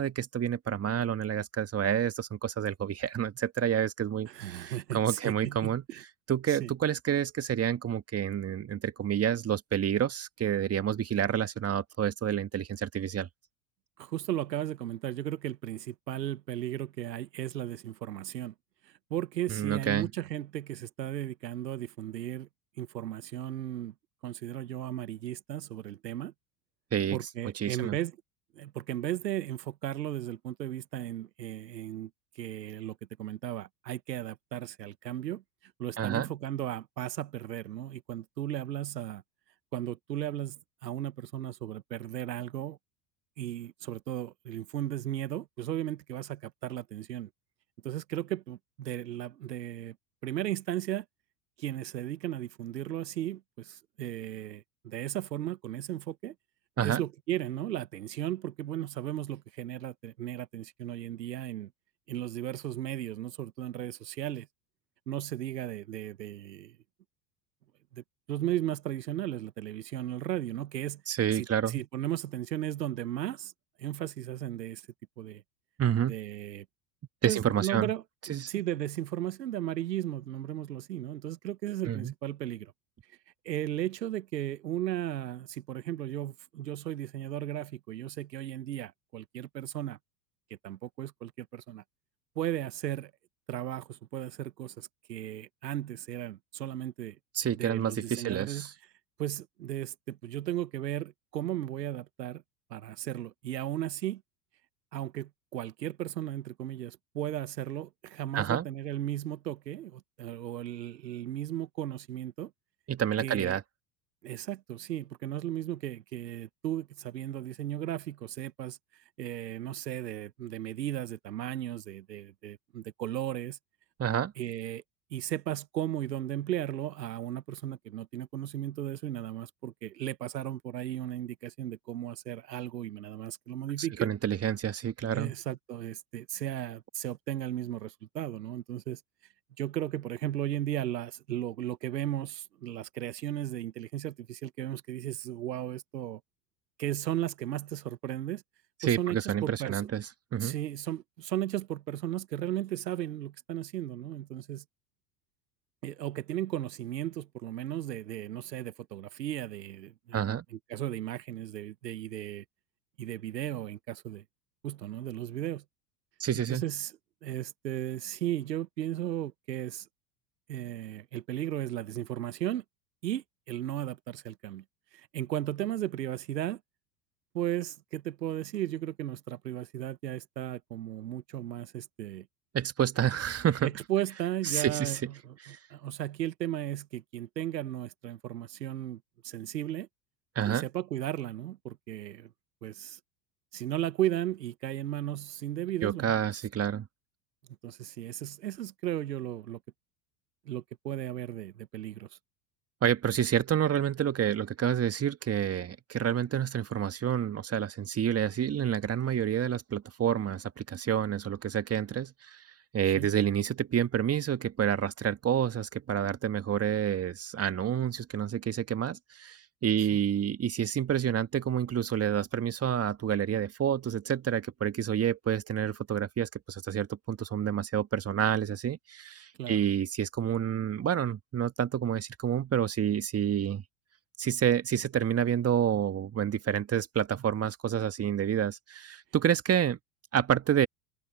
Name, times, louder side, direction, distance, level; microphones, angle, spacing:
voice 1, 0.0-5.8 6.3-13.3 19.5-20.1 26.9-27.2 27.6-28.0 36.0-36.3 56.8-57.0 71.1-71.8 75.8-76.2 77.2-77.9 78.3-78.5 81.9-82.1 97.4-98.7 108.3-108.7 112.9-113.6 124.0-124.3 133.8-135.3 148.8-150.1 150.3-150.5 160.1-160.4 166.2-166.6 182.5-183.7 184.4-185.0 185.4-185.6 190.4-190.7 195.8-196.9 202.8-212.4 212.7-233.6 234.2-239.8 240.1-240.7, right 9 dB, 30° right, 1.8 m, -29 dB
voice 2, 4.3-6.0 6.5-6.7 14.0-18.5 18.8-22.5 22.8-23.9 24.2-26.3 27.1-28.1 28.5-32.1 32.3-35.4 35.8-39.2 39.7-42.8 43.4-47.3 47.8-50.0 50.2-51.0 51.6-56.3 56.8-61.7 62.1-64.5 65.1-66.8 67.9-71.0 71.3-73.5 73.8-74.9 75.2-75.4 76.1-76.6 77.3-82.7 83.4-90.0 90.6-91.8 92.4-93.1 93.5-97.2 97.5-98.7 99.2-102.4 102.7-104.2 104.9-112.5 113.2-113.6 114.2-118.8 119.2-123.6 124.4-124.8 125.1-134.1 135.1-139.0 139.6-146.2 146.8-148.4 148.8-149.9 150.4-154.6 155.8-160.2 160.5-162.4 163.0-164.2 164.6-165.6 166.3-166.9 167.2-169.9 170.5-172.6 173.0-174.6 174.9-176.6 177.3-182.3 183.6-185.0 185.2-189.9 190.4-192.3 192.6-193.0 193.5-196.1 197.6-199.6 200.4-202.2 213.0-213.1 219.8-220.0 229.4-229.6, right 12 dB, 85° right, 1.3 m, -35 dB
hypercardioid pair, 85°, 48 cm